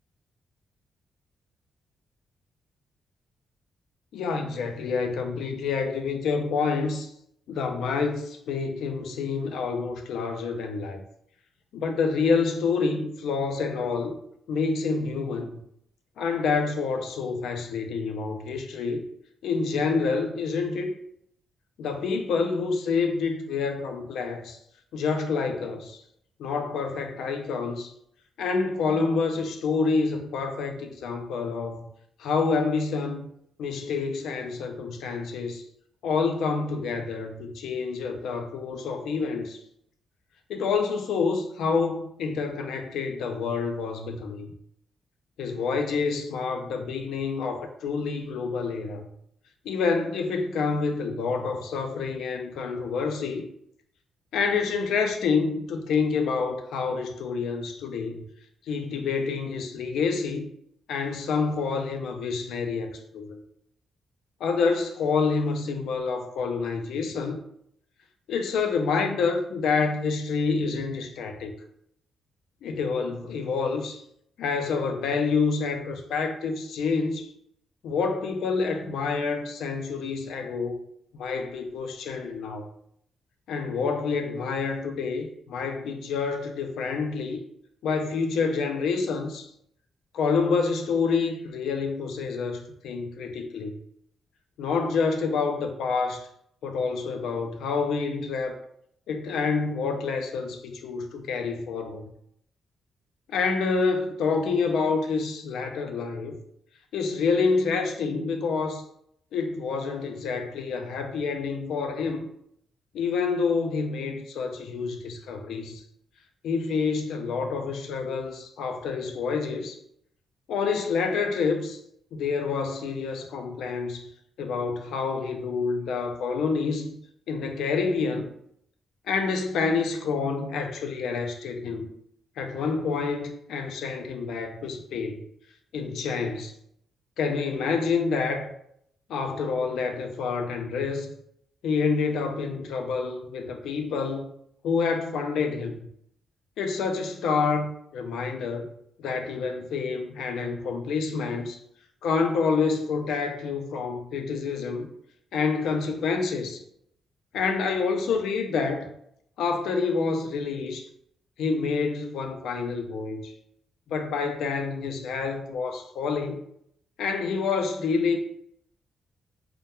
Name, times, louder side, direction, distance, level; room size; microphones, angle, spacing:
voice 1, 4.1-7.1 7.5-11.0 11.7-14.2 14.5-15.6 16.2-19.0 19.4-20.9 21.8-24.6 24.9-26.0 26.4-27.9 28.4-31.9 32.2-33.3 33.6-35.6 36.0-39.6 40.5-44.5 45.4-49.1 49.6-53.5 54.3-58.2 58.7-60.5 60.9-63.4 64.4-67.4 68.3-71.5 72.6-74.0 74.4-77.3 77.8-80.8 81.1-82.7 83.5-87.4 87.8-89.5 90.1-93.8 94.6-96.3 96.6-98.6 99.1-102.1 103.3-106.4 106.9-108.8 109.3-112.3 112.9-115.8 116.4-119.8 120.5-121.8 122.1-124.0 124.4-127.0 127.3-128.3 129.1-131.9 132.4-135.2 135.7-136.5 137.2-138.5 139.1-141.1 141.6-144.3 144.6-145.8 146.6-148.7 149.0-151.6 152.0-154.9 155.3-156.6 157.3-159.0 159.4-160.9 161.4-163.3 163.9-166.4 167.0-168.2, left 4 dB, 85° left, 0.3 m, -28 dB
2.2 x 2.1 x 2.9 m
cardioid pair, 90°, 0 cm